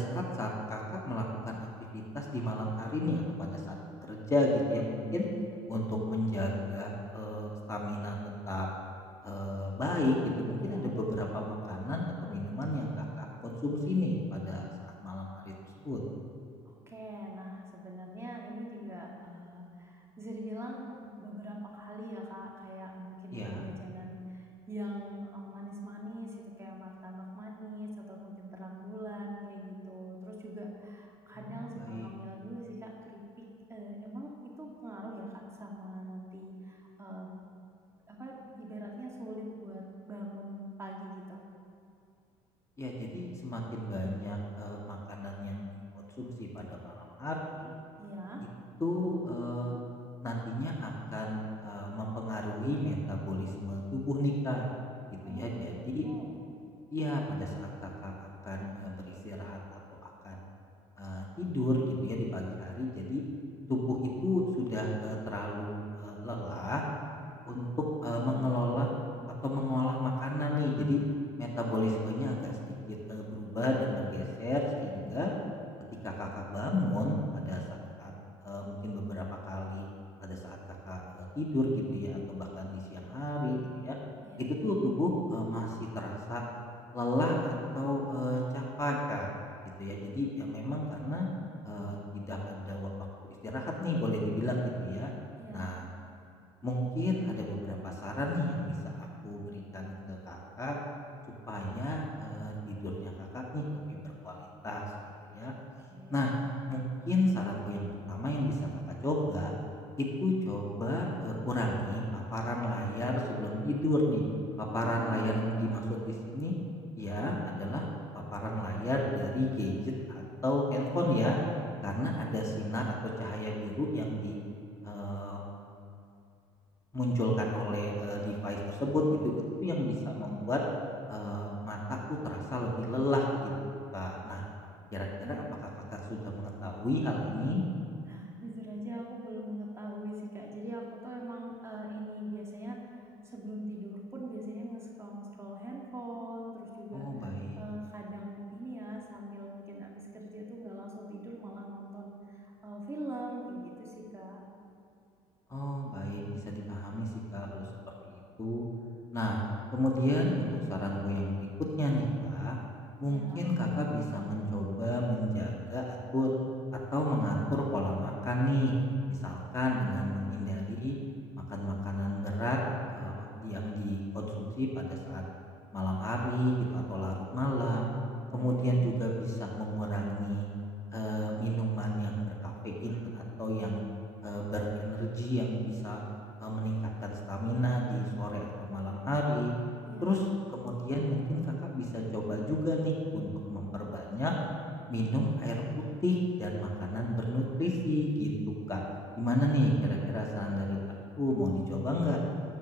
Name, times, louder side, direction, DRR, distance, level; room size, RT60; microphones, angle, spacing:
voice 1, 0.0-1.7 1.9-3.8 4.0-5.3 5.7-8.2 8.5-8.7 9.2-12.9 13.2-16.0 23.3-23.6 31.3-32.1 42.8-45.7 46.2-47.7 48.8-49.8 50.2-54.7 55.3-56.0 56.9-60.5 61.0-63.2 63.7-66.8 67.5-67.7 68.0-68.9 69.4-71.0 71.4-75.3 76.0-78.1 78.4-79.8 80.2-80.6 80.8-84.0 84.4-86.4 86.9-89.3 89.8-91.3 91.6-92.9 93.2-95.1 95.5-95.8 96.6-100.8 101.5-104.4 104.6-104.9 105.3-105.5 106.1-106.3 106.7-108.6 109.0-109.5 110.0-114.2 114.6-116.5 117.0-117.9 118.1-119.8 120.1-121.4 121.8-124.4 124.8-125.4 126.9-129.3 129.6-130.6 131.1-133.5 133.9-134.4 134.9-135.4 135.9-137.6 146.9-147.6 155.5-157.7 158.0-158.7 159.1-159.4 159.7-161.5 161.8-162.6 163.0-166.4 166.9-168.7 169.1-170.9 171.5-172.6 172.9-175.2 175.7-177.9 178.3-180.5 180.9-183.8 184.2-186.0 186.4-189.5 190.0-190.2 190.5-194.3 194.9-198.3 198.7-198.8 199.2-200.8 201.2-202.2, left 1 dB, 25° left, -1 dB, 1.8 m, -32 dB
voice 2, 10.6-10.9 16.7-37.4 38.1-41.4 48.0-48.4 55.2-56.3 68.0-68.6 84.2-84.5 95.4-95.6 105.8-106.3 115.0-115.9 135.0-135.5 138.1-154.4 163.0-163.4 169.7-170.6 178.3-178.9 189.8-190.2, equal, 20° right, -1 dB, 1.9 m, -43 dB
12.5 x 4.7 x 7.0 m, 2.4 s
supercardioid pair, 85°, 13 cm